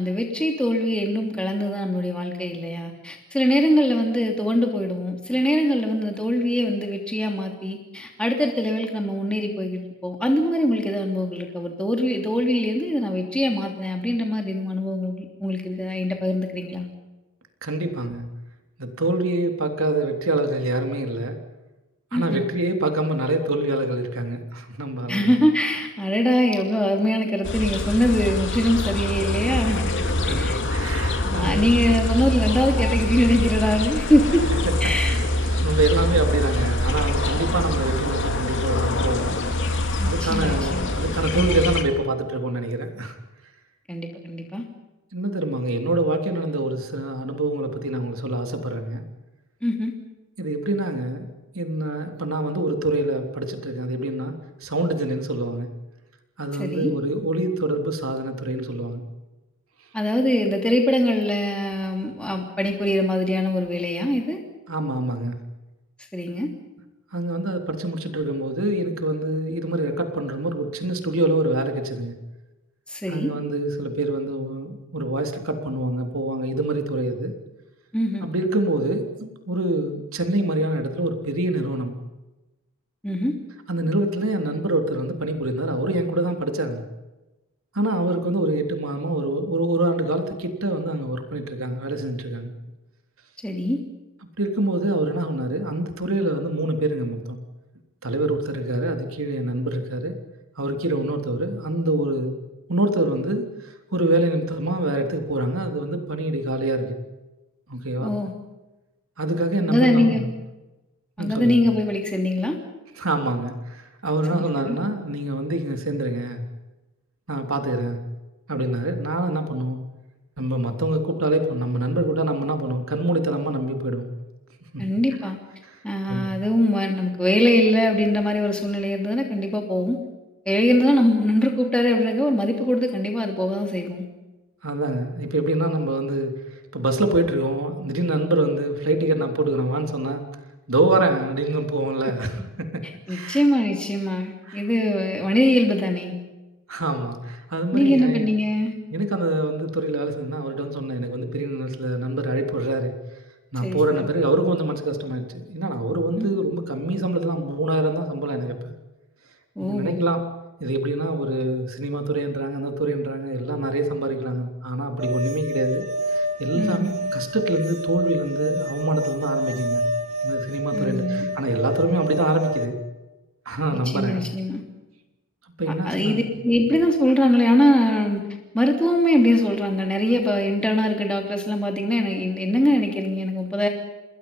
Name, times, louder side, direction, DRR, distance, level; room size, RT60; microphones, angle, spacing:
voice 1, 0.0-16.9 22.1-22.4 25.1-29.9 30.2-30.6 31.2-34.4 34.8-35.2 40.0-40.9 41.3-41.7 43.9-44.6 49.6-49.9 56.6-56.9 59.9-64.4 66.1-66.5 72.9-73.3 77.9-78.2 83.0-83.3 93.4-93.8 108.0-108.3 109.7-110.2 111.2-112.6 114.3-114.8 124.8-125.4 125.8-130.0 130.5-134.0 143.1-146.1 147.7-148.7 153.6-154.0 156.2-156.3 159.6-160.0 166.5-166.9 170.7-171.3 173.9-174.6 175.6-178.2 178.5-183.7, left 1 dB, 5° left, 1 dB, 3.1 m, -22 dB
voice 2, 17.6-18.2 18.8-21.4 22.1-25.3 30.3-31.7 34.8-39.4 40.0-43.2 45.1-49.0 50.4-51.3 51.5-54.4 54.6-55.7 56.4-59.0 64.7-65.3 67.1-72.1 73.1-77.3 78.2-81.9 83.7-86.8 87.8-92.5 94.4-97.4 98.0-100.1 100.6-102.3 102.7-103.4 103.9-107.0 107.7-108.1 109.2-110.3 111.2-111.6 113.0-116.4 117.3-118.0 118.5-119.8 120.4-124.1 124.7-124.8 126.1-126.3 134.6-136.3 136.7-140.2 140.7-143.4 144.5-144.6 146.7-148.4 148.9-152.9 153.5-158.6 159.6-160.2 160.6-169.8 170.2-172.8 173.5-174.2 175.6-176.4, right 2 dB, 80° right, 5 dB, 3.5 m, -25 dB
sound 1, 27.4-41.8, left 1 dB, 60° left, 2.5 m, -24 dB
sound 2, 165.0-172.7, right 1 dB, 30° right, 1.6 m, -27 dB
28.0 x 21.0 x 5.6 m, 1.0 s
head